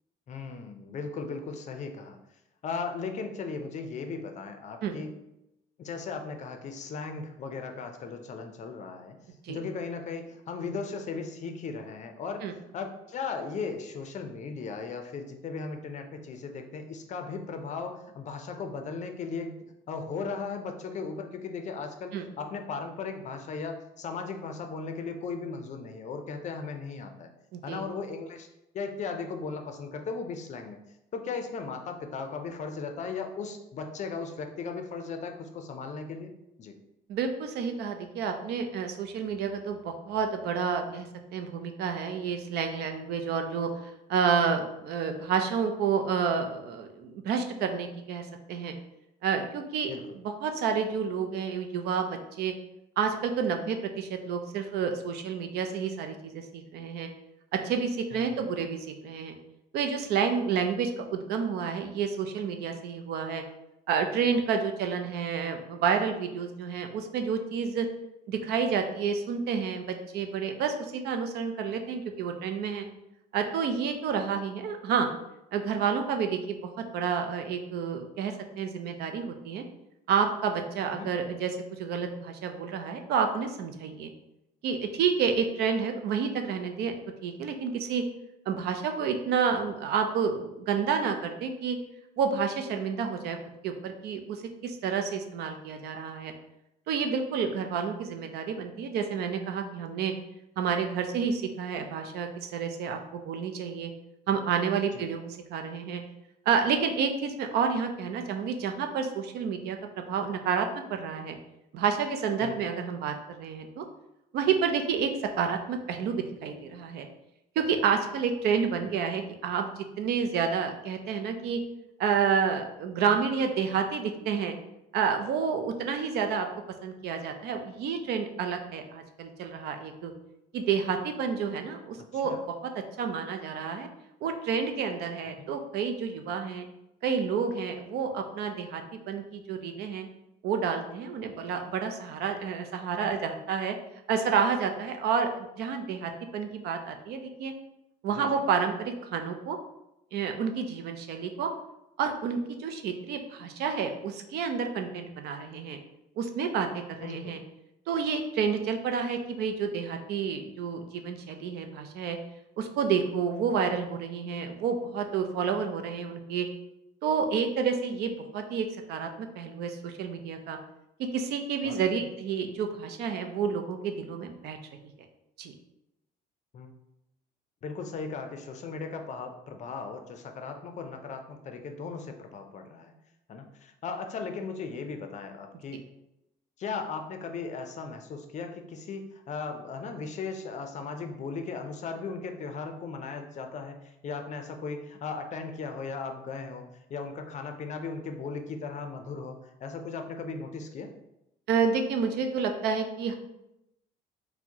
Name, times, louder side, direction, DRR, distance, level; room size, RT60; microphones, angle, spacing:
voice 1, 0.3-2.2 2.6-5.1 5.8-9.2 9.5-12.5 12.7-19.5 19.9-27.3 27.6-28.5 28.7-30.8 31.1-36.3 36.6-36.7 49.9-50.0 58.1-58.5 80.9-81.1 104.9-105.1 112.4-112.7 118.8-119.1 132.1-132.4 135.4-135.5 148.1-148.3 157.0-157.4 171.6-172.1 176.5-176.7 177.6-182.9 183.3-185.8 186.6-200.9, left 4 dB, 45° left, 6 dB, 0.5 m, -37 dB
voice 2, 27.5-27.8 37.1-41.1 41.3-43.7 44.1-48.7 49.2-49.9 50.2-52.5 53.0-57.1 57.5-59.4 59.7-63.4 63.9-67.9 68.3-72.8 73.3-75.1 75.5-79.6 80.1-84.1 84.6-87.0 87.2-88.0 88.5-91.8 92.2-93.4 93.6-96.3 96.9-100.1 100.6-103.9 104.3-106.0 106.5-111.4 111.7-113.8 114.3-115.1 115.4-117.1 117.6-119.7 120.0-121.6 122.0-124.5 124.9-126.5 126.8-130.1 130.5-132.3 133.0-133.9 134.2-136.7 137.0-140.1 140.4-143.7 144.1-147.5 148.0-149.6 150.1-151.5 152.0-155.8 156.2-157.4 157.9-162.2 162.6-166.5 167.0-170.6 171.0-174.6 175.4-175.5 201.5-203.2, right 6 dB, 75° right, 5 dB, 0.5 m, -29 dB
4.4 x 2.1 x 2.8 m, 0.86 s
cardioid pair, 110°, 17 cm